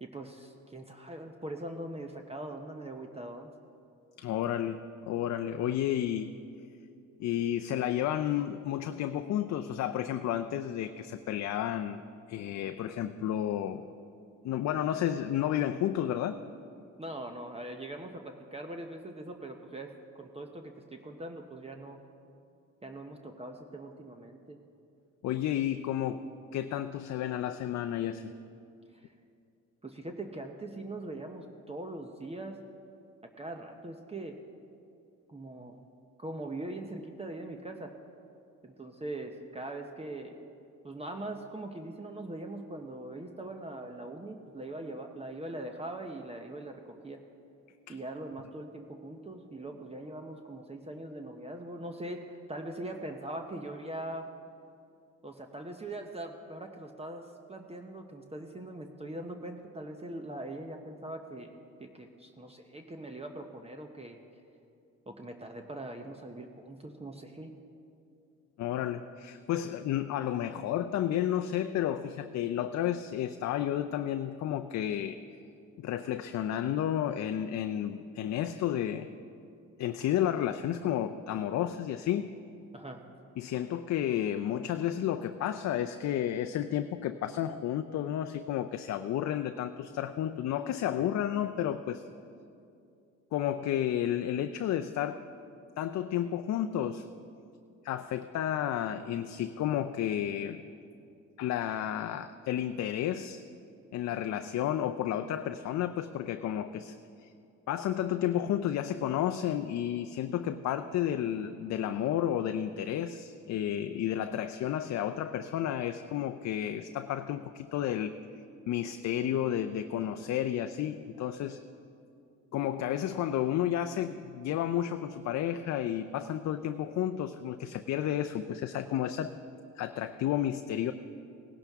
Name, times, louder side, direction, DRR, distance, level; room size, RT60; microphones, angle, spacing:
voice 1, 0.0-3.5 17.0-22.0 22.8-24.6 28.9-29.1 29.8-32.6 33.2-34.4 35.3-35.8 36.2-37.9 38.6-40.4 40.8-47.2 47.9-54.3 55.2-61.5 61.8-64.2 65.1-67.5 82.7-83.0, right 1 dB, 20° right, 4 dB, 0.8 m, -41 dB
voice 2, 4.2-6.4 7.2-12.0 12.3-13.9 14.4-16.4 25.2-26.2 26.5-28.3 47.9-48.0 68.6-75.2 75.8-79.1 79.8-82.3 83.4-92.0 93.3-95.2 95.8-97.1 97.8-100.6 101.4-103.4 103.9-106.9 107.2-107.3 107.7-118.2 118.7-121.6 122.5-129.4 129.8-130.9, left 11 dB, 60° left, 9 dB, 0.5 m, -31 dB
18.5 x 11.0 x 3.6 m, 2.5 s
cardioid pair, 80°, 32 cm